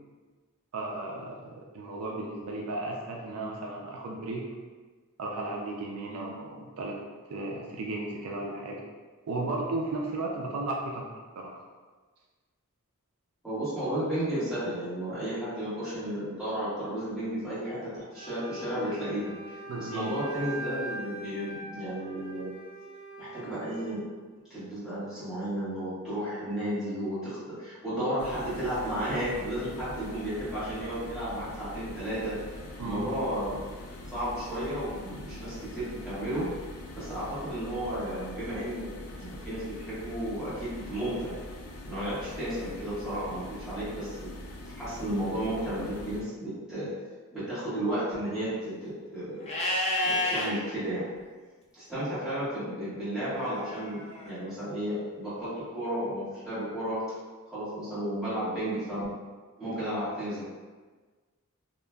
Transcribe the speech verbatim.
فالموضوع بالنسبة لي بقى أسهل إن أنا مثلا آخد بريك، أروح ألعب لي جيمين أو تلات ثري جيمز كده ولا حاجة، وبرضه في نفس الوقت بطلع فيه طاقتي بصراحة. هو بص، موضوع البنج سهل يعني، هو اي حد بيخش يدور على ترابيزه بنج في اي حته تحت الشارع في الشارع بتلاقيها. بس بالظبط. موضوع التنس ده اللي بي يعني محتاج بقى ايه، تلبس بقى لبس معين وتروح النادي وتخت... وتدور على حد تلعب معاه ولازم حد يكون بيحب عشان يقعد يلعب معاك ساعتين ثلاثه. مم. الموضوع صعب شويه ومش ناس كتير بتعمله، بس اعتقد ان هو بما ان في ناس بتحبه اكيد ممتع. انا ما لعبتش تنس قبل كده بصراحه، ما اكذبش عليك، بس حاسس ان الموضوع ممتع لان في ناس بت... بتاخد الوقت ان هي ت... ت... ت- تعمل كده يعني، تستمتع فعلا في... ب- باللعبه، ولا عشان يعني مثلا ايه بطلت الكوره ومفيش لعب كوره خلاص مثلا وبلعب بينج فممكن العب تنس.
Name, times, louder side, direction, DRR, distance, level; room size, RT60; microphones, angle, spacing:
voice 1, 0.7-4.4 5.2-6.9 7.3-8.8 9.3-11.0 11.4-11.6 19.7-20.0 32.8-33.1, right 2 dB, 75° right, -1 dB, 0.4 m, -34 dB
voice 2, 13.4-22.5 23.2-24.0 24.5-32.3 32.8-33.7 34.1-36.5 36.9-41.3 41.8-44.3 44.7-46.9 47.3-49.5 50.0-51.0 51.7-57.0 57.4-59.1 59.6-60.4, right 1 dB, 5° right, -14 dB, 1.3 m, -33 dB
Wind instrument woodwind instrument, 18.1-24.0, right 2 dB, 40° right, 0.9 m, -42 dB
sound 1, 28.2-46.2, left 1 dB, 85° left, 0.4 m, -43 dB
Livestock farm animals working animals, 49.5-50.5 53.3-54.3, left 1 dB, 30° left, 0.4 m, -30 dB
2.8 x 2.4 x 2.2 m, 1.4 s
head